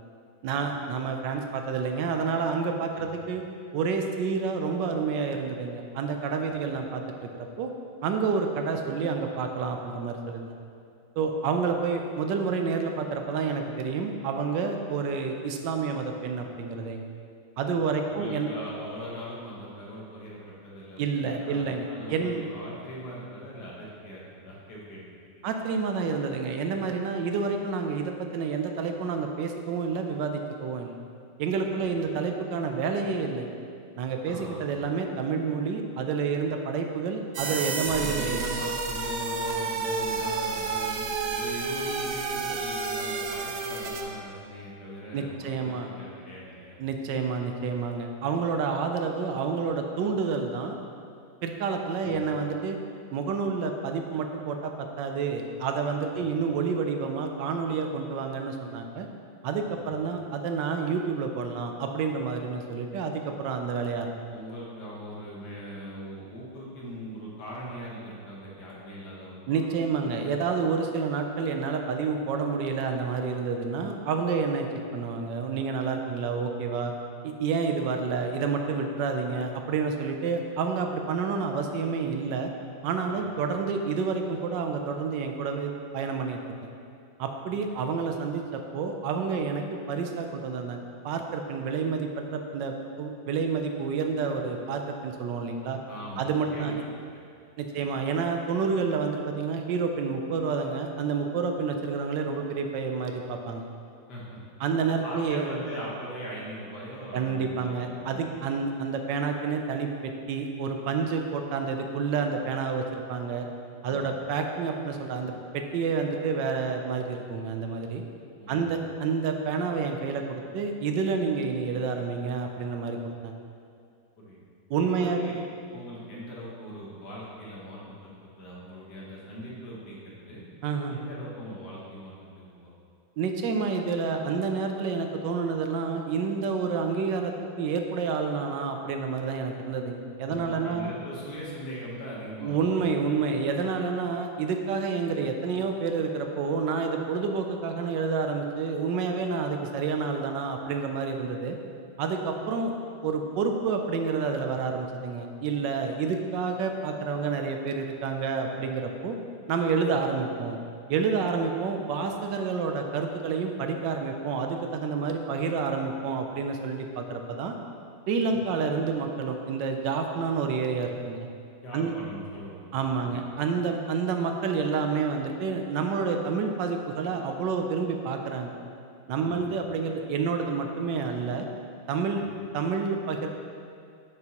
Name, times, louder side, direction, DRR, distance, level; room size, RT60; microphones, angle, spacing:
voice 1, 0.4-3.4 3.7-7.7 8.0-10.5 11.2-17.1 17.6-18.5 21.0-22.4 25.4-31.0 31.4-33.5 34.0-38.4 45.1-45.9 46.8-50.7 51.4-52.8 53.1-59.1 59.4-64.2 69.5-76.9 77.2-82.5 82.8-86.7 87.2-95.8 96.2-96.8 97.6-103.6 104.6-105.4 107.1-113.5 113.8-118.0 118.5-123.3 124.7-125.4 130.6-131.0 133.2-140.9 142.4-151.6 152.0-152.7 153.0-159.2 159.5-160.6 160.9-167.5 168.1-171.3 171.7-171.9 172.7-178.5 179.1-181.5 181.9-182.2 182.5-183.3, right 5 dB, 90° right, 4 dB, 1.3 m, -29 dB
voice 2, 18.1-25.1 25.4-26.0 31.7-31.9 34.2-34.7 37.4-46.8 52.0-52.2 59.7-59.9 64.3-69.7 87.7-88.2 95.9-96.7 97.2-97.3 97.7-97.9 104.1-104.4 105.0-108.4 113.8-114.1 118.4-118.7 124.2-124.4 124.8-125.4 125.7-130.4 130.9-132.7 140.3-142.6 143.0-143.1 159.9-160.0 168.3-168.4 171.6-172.7 179.2-179.5 182.1-182.2, equal, 70° left, -5 dB, 1.9 m, -40 dB
sound 1, 37.3-44.0, right 4 dB, 70° right, 1.2 m, -30 dB
6.7 x 6.7 x 2.9 m, 2.4 s
omnidirectional pair, 1.9 m